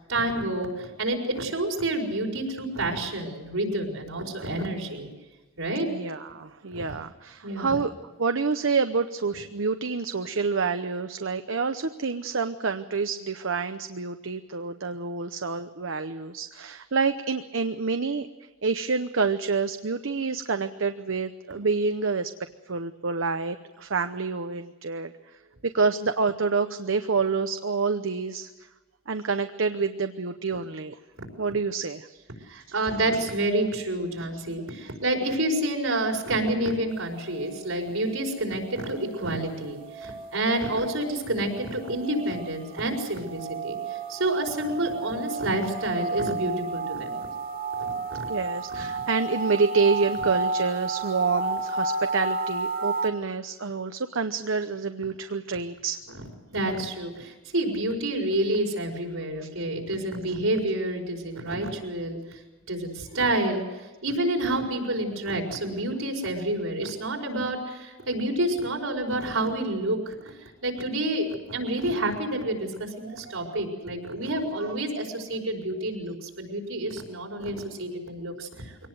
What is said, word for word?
tango, and it, it shows their beauty through passion, rhythm, and also energy, right? Yeah, yeah. Yeah. How, what do you say about social beauty in social values? Like, I also think some countries defines beauty through the rules or values. Like in in many Asian cultures, beauty is connected with being a respectful, polite, family oriented. Because the Orthodox they follows all these and connected with the beauty only. What do you say? Uh, that's very true, Jhansi. Like if you see in uh, Scandinavian countries, like beauty is connected to equality, and also it is connected to independence and simplicity. So a simple, honest lifestyle is beautiful to them. Yes, and in Mediterranean cultures, warmth, hospitality, openness are also considered as a beautiful traits. That's true. See, beauty really is everywhere, okay? It is in behavior, it is in ritual, it is in style, even in how people interact. So, beauty is everywhere. It's not about, like, beauty is not all about how we look. Like, today, I'm really happy that we're discussing this topic. Like, we have always associated beauty in looks, but beauty is not only associated in looks.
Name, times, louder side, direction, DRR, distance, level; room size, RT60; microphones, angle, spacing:
voice 1, 0.1-5.1 5.6-5.9 6.7-6.8 7.4-7.7 32.5-47.3 47.8-48.2 56.5-62.4 62.7-63.6 64.0-70.1 70.6-78.7, right 1 dB, 90° right, 1 dB, 5.0 m, -28 dB
voice 2, 5.9-7.9 8.2-18.3 18.6-22.3 22.7-28.5 29.1-31.0 31.4-32.2 34.3-34.4 40.0-40.1 48.3-56.0 73.0-73.8, right 4 dB, 70° right, 8 dB, 0.8 m, -28 dB
sound 1, 36.9-53.1, right 3 dB, 50° right, 2.2 m, -33 dB
24.0 x 18.5 x 8.0 m, 1.2 s
head